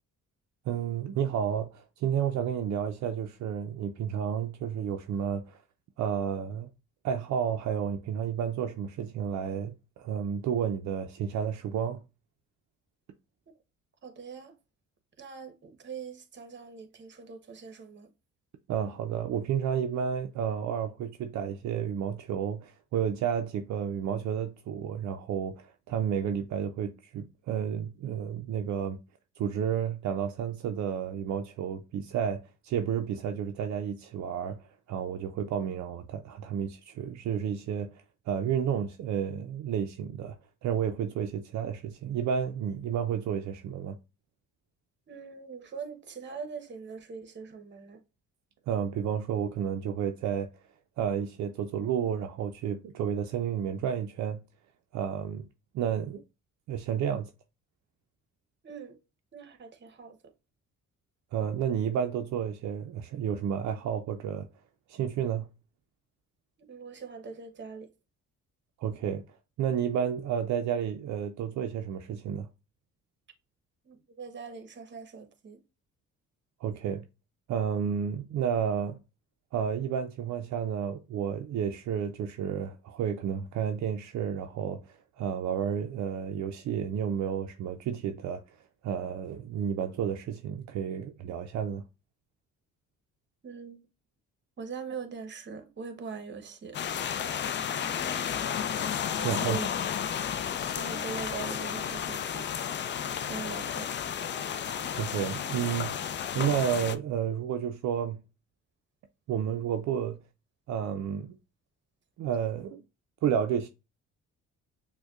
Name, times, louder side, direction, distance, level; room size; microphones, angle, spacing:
voice 1, 0.7-5.6 6.0-6.7 7.0-12.0 18.7-29.0 29.4-40.4 40.6-44.0 48.7-50.5 51.0-54.4 54.9-55.5 55.7-56.2 56.7-57.3 61.3-64.5 64.9-65.5 68.8-69.2 69.6-72.5 76.6-77.0 77.5-79.0 79.5-88.4 88.8-91.8 99.2-99.6 104.9-106.1 106.3-108.2 109.3-110.2 110.7-111.4 112.2-112.8 113.2-113.7, right 8 dB, 65° right, 0.5 m, -31 dB
voice 2, 14.0-14.5 15.2-18.1 45.1-48.0 58.6-59.0 59.3-60.2 66.7-67.9 73.8-75.6 93.4-93.8 94.6-96.8 99.4-99.7 100.6-102.5 103.3-103.9, right 5 dB, 40° right, 0.9 m, -42 dB
sound 1, 96.7-107.0, left 8 dB, 40° left, 0.4 m, -32 dB
6.1 x 2.2 x 2.3 m
cardioid pair, 90°, 30 cm